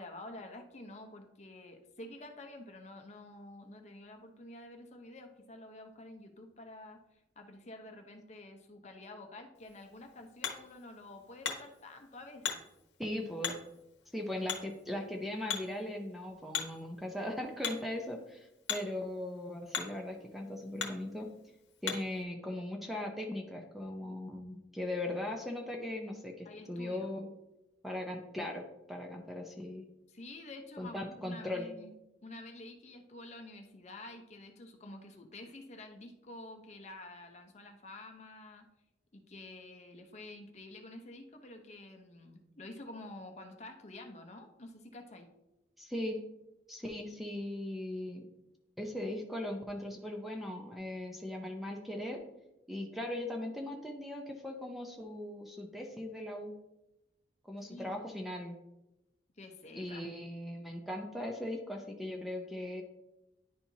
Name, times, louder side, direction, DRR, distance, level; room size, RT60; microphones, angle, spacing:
voice 1, 0.0-12.6 26.4-27.1 30.1-31.9 32.2-38.6 39.1-45.3 57.7-57.9 59.4-60.0, left 2 dB, 40° left, 4 dB, 0.7 m, -49 dB
Hammer, 9.6-22.2, left 7 dB, 85° left, 1.0 m, -43 dB
voice 2, 13.0-13.6 14.1-21.3 21.8-27.3 27.8-29.9 30.8-31.7 45.8-46.2 46.7-48.2 48.8-52.2 52.7-56.5 57.4-58.6 59.7-62.8, left 1 dB, ahead, 2 dB, 0.6 m, -39 dB
10.0 x 4.3 x 2.7 m, 0.92 s
head